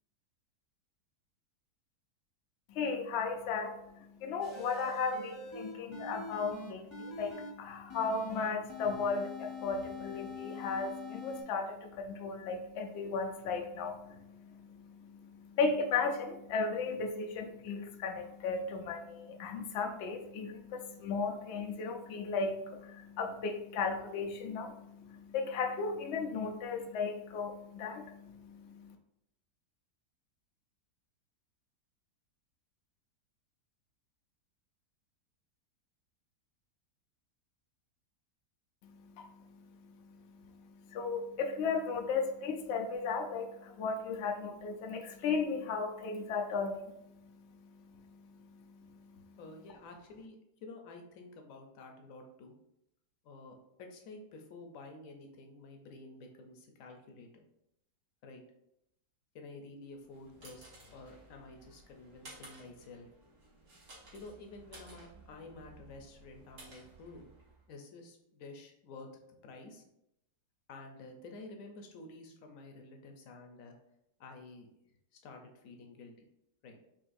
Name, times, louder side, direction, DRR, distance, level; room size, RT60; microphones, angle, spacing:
voice 1, 2.7-3.8 4.2-28.9 38.8-49.4, left 4 dB, 85° left, 3 dB, 0.6 m, -36 dB
sound 1, 4.4-7.5 7.9-11.4, left 3 dB, 25° left, 0.7 m, -44 dB
voice 2, 49.4-52.5 53.2-57.4 58.2-58.4 59.3-63.1 64.1-67.3 67.7-69.1 69.4-69.8 70.7-73.8 74.2-74.7 75.2-76.3 76.6-76.8, left 3 dB, 65° left, 3 dB, 0.9 m, -50 dB
sound 2, 59.9-67.7, right 2 dB, 75° right, 2.0 m, -56 dB
5.5 x 2.7 x 2.5 m, 0.81 s
omnidirectional pair, 1.7 m